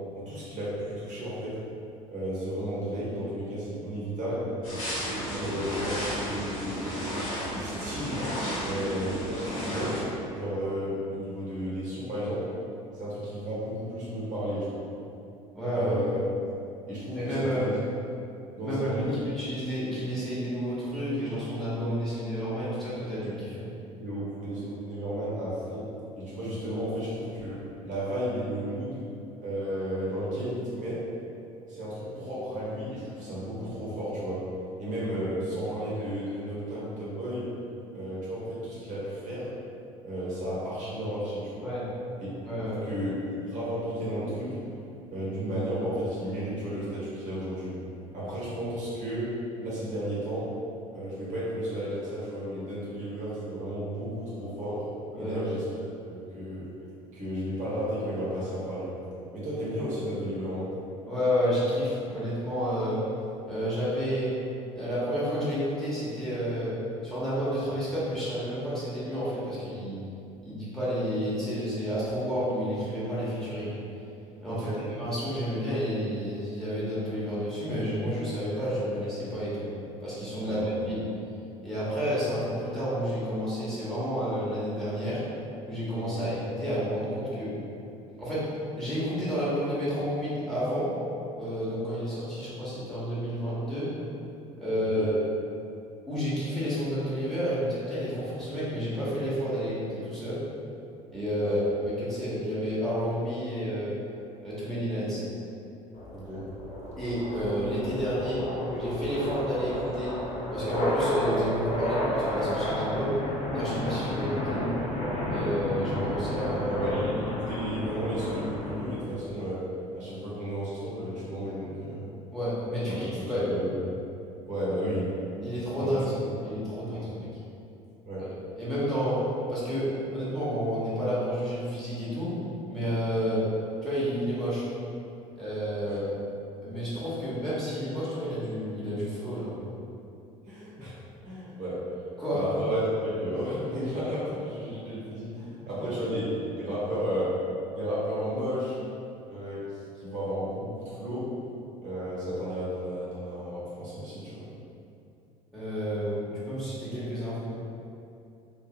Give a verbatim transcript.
En tout ce qu'il a pu toucher, en fait, heu, The Ronald Reagan, dans tous les cas, c'est inévitable. C'est, le style, heu, genre, heu, au niveau de des sons, par exemple, c'est un truc qui va beaucoup plus me parler, je trouve. Ouais, ouais, ouais. Heu et je trouve Mais que même, ça heu, fait dans même un album qu'il utilise des qu'il essaye des nouveaux trucs, les chansons d'Album Honestly Nevermind, tout ça, toi, tu as dû kiffer? de ouf, Honestly Nevermind à fond et tu vois, justement, en fait, je trouve que la vibe et le mood, heu, dans lequel il te met, c'est un truc propre à lui et je trouve ça beaucoup trop fort, tu vois? Et même, heu, sans parler de de Nocturne Top Boy, heu, tu vois, en fait, tout ce qu'il a pu faire, heu, ça a archi bien marché, tu vois? Ouais. Et Ouais, je ouais, trouve ouais. qu'il est grave impliqué dans le truc, heu, d'une manière où, en fait, il mérite, tu vois, le statut qu'il a aujourd'hui. Après, je pense que là, ces derniers temps, heu, je vais pas être le seul à dire ça, tu vois? Mais Dan Toliver, c'est vraiment beaucoup trop fort et Ouais. d'ailleurs, j'espère que que je vais pas le rater quand il va passer à Paris. Mais toi, tu aimes bien aussi Dan Toliver, non? Ouais, ouais, je kiffe. Honnêtement, euh, euh, j'avais. euh, La première fois que je l'ai écouté, c'était euh, sur un album de Travis Scott, mais je savais même pas que c'était lui en fait, parce qu'il il dit pas les. Tu sais, c'est Astro World où il écrivait pas les featuring. Et en fait, OK. il y avait un son que j'aimais bien, et il y avait Don Toliver dessus, mais je- moi je savais pas, je le connaissais pas et tout, parce qu'ils sont de la même ville. Et après, c'est un peu plus tard où j'ai commencé, c'est vraiment euh, l'année dernière, où j'ai commencé à écouter, à me rendre compte que. En fait, j'ai écouté dans l'album de Metro Boomin avant, euh, donc quand il est sorti, je crois que c'était en deux mille vingt-deux, euh, OK. où j'ai kiffé les sons de Don Toliver, et je me disais, putain, il est trop fort ce mec, mais j'ai pas fait l'effort d'aller écouter tout seul. Et euh, Ouais. avec, tu sais, il y avait Around Me et euh, euh, Too Many Nights. OK. Et euh, l'été dernier, j'ai fait l'effort d'aller écouter, parce qu'en plus, euh, vous avez beaucoup parlé de lui, parce qu'il a sorti un album. D'ailleurs, je sais pas si tu l'as écouté. Et euh, j'ai commencé à. Ouais, il il écoutait les vraiment les sons les plus connus et de toute façon, heu, à chaque fois qu'on est ensemble, tu m'emmènes donc heu, Ouais, mais tu c'est un kiffes truc quand même. que ouais, bah, oui, Il est trop dingue, ce- forcément. il est trop dingue, ce mec. Ouais. Euh, et même dans. Parce que, honnêtement, on n'est pas là pour juger le physique et tout, mais euh, tu vois, il, il est moche. Euh, mais je trouve que même s'il est moche, tu vois, il a du, il a du flow, genre. Ouais. Bah, Quoi? après, ouais, c'est vrai que on est pas là pour juger le physique. Après, tu vois, des des rappeurs, heu, des rappeurs moches, heu, qui qui vont avoir beaucoup de flow, heu, ça, tu en as tu en as tu en as en rap français aussi, tu vois? Euh, tu peux me citer quelques-uns, du coup?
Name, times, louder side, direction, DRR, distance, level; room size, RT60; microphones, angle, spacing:
voice 1, 0.1-1.5 2.1-4.5 5.1-5.9 6.2-7.1 7.4-8.2 8.6-10.0 10.3-12.4 12.9-14.8 15.7-16.2 16.9-17.8 18.5-19.2 24.0-25.8 26.1-27.6 27.8-29.0 29.4-31.0 31.7-34.4 34.8-37.4 37.9-39.5 40.0-41.6 42.2-42.3 42.6-43.1 43.4-44.6 45.1-47.7 48.1-49.3 49.6-50.4 50.9-54.9 55.2-55.6 56.0-56.7 57.1-58.9 59.3-60.7 74.5-74.8 80.4-80.7 86.1-86.3 94.8-95.1 101.4-101.6 106.1-106.4 116.6-119.6 119.9-122.0 122.8-123.7 124.5-125.1 125.8-126.0 126.8-127.1 128.1-128.2 135.8-136.0 140.4-140.9 141.2-141.8 142.3-146.3 146.6-147.3 147.7-148.8 149.3-151.2 151.8-154.5, equal, 45° right, -9 dB, 1.0 m, -33 dB
sound 1, 4.6-10.0, equal, 85° left, 0.8 m, -33 dB
voice 2, 15.5-16.1 17.1-17.7 18.5-19.1 19.3-23.7 41.6-41.8 42.4-42.8 55.1-55.4 61.1-63.0 63.5-64.3 64.8-66.7 67.0-69.9 70.4-73.7 74.4-74.7 75.0-79.7 80.0-81.0 81.6-85.2 85.7-87.5 88.2-88.4 88.8-90.9 91.4-93.9 94.6-95.1 96.1-100.4 101.1-103.9 104.4-105.2 107.0-108.4 108.8-110.1 110.5-113.2 113.5-114.6 115.2-116.7 122.3-123.5 125.4-127.3 128.6-132.3 132.7-133.4 133.8-134.7 135.4-136.0 136.6-139.5 142.2-142.4 155.5-157.5, equal, ahead, -11 dB, 1.1 m, -30 dB
sound 2, 105.9-118.9, left 1 dB, 40° left, 0.8 m, -31 dB
2.6 x 2.5 x 2.4 m, 2.6 s
hypercardioid pair, 65°, 17 cm